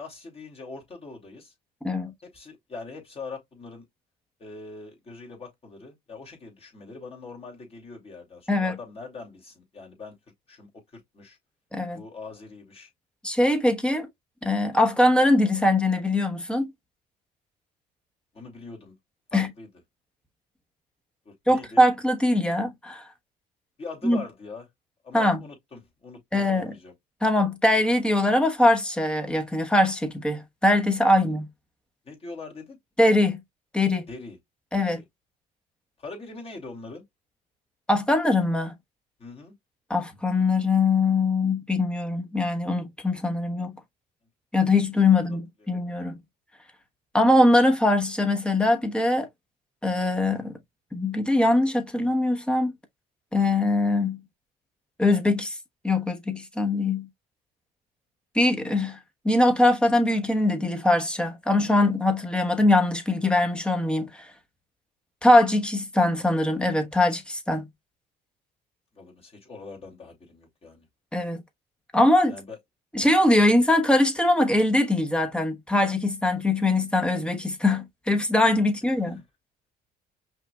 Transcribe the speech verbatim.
Asya deyince Orta Doğu'dayız. Evet. Hepsi yani hepsi Arap bunların e, gözüyle bakmaları, ya o şekilde düşünmeleri bana normalde geliyor bir yerden sonra. Evet. Adam nereden bilsin? Yani ben Türkmüşüm, o Kürtmüş, Evet. bu Azeriymiş. Şey peki, e, Afganların dili sence ne, biliyor musun? Bunu biliyordum. Farklıydı. Dur, Çok neydi? farklı değil ya. Bir adı Hı. vardı ya. Ama Ha, unuttum. Unuttum. e, Hatırlamayacağım. tamam. Deri diyorlar ama Farsça'ya yakın, Farsça gibi. Neredeyse aynı. Ne diyorlar dedin? Deri, deri. Deri. Evet. Deri. Para birimi neydi onların? Afganların mı? Hı hı. Afganların bilmiyorum. Yani unuttum sanırım, yok. Ya da hiç duymadım, Evet. bilmiyorum. Ama onların Farsça mesela, bir de e, bir de yanlış hatırlamıyorsam e, Özbekistan, yok Özbekistan değil. Bir e, yine o taraflardan bir ülkenin de dili Farsça. Ama şu an hatırlayamadım. Yanlış bilgi vermiş olmayayım. Tacikistan sanırım. Evet, Tacikistan. Vallahi mesela hiç oralardan daha birim yok yani. Evet. Ama Yani ben şey oluyor, insan karıştırmamak elde değil zaten. Tacikistan, Türkmenistan, Özbekistan. Hepsi de aynı bitiyor ya.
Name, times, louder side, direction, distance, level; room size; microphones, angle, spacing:
voice 1, 0.0-1.5 2.2-3.8 4.4-10.2 10.5-11.4 11.9-12.9 18.3-18.9 19.3-19.7 21.2-21.8 23.8-24.7 25.0-26.9 31.1-31.3 32.0-32.8 34.1-34.4 34.8-35.0 36.0-37.0 39.2-39.5 45.2-45.7 68.9-70.9 72.3-72.6 79.0-79.2, left 3 dB, 35° left, 2.6 m, -42 dB
voice 2, 13.2-14.1 14.4-16.7 19.3-19.5 21.5-23.0 24.0-24.2 25.1-25.4 26.3-26.7 27.2-31.5 33.0-33.4 33.7-34.1 34.7-35.0 37.9-38.7 39.9-43.7 44.5-46.2 47.1-49.3 49.8-50.6 50.9-52.7 53.3-54.2 55.0-55.6 55.8-57.1 58.3-59.0 59.2-64.3 65.2-67.6 71.1-71.4 71.9-72.3 72.9-79.2, left 2 dB, 5° left, 1.1 m, -22 dB
5.6 x 3.4 x 2.3 m
cardioid pair, 110°, 17 cm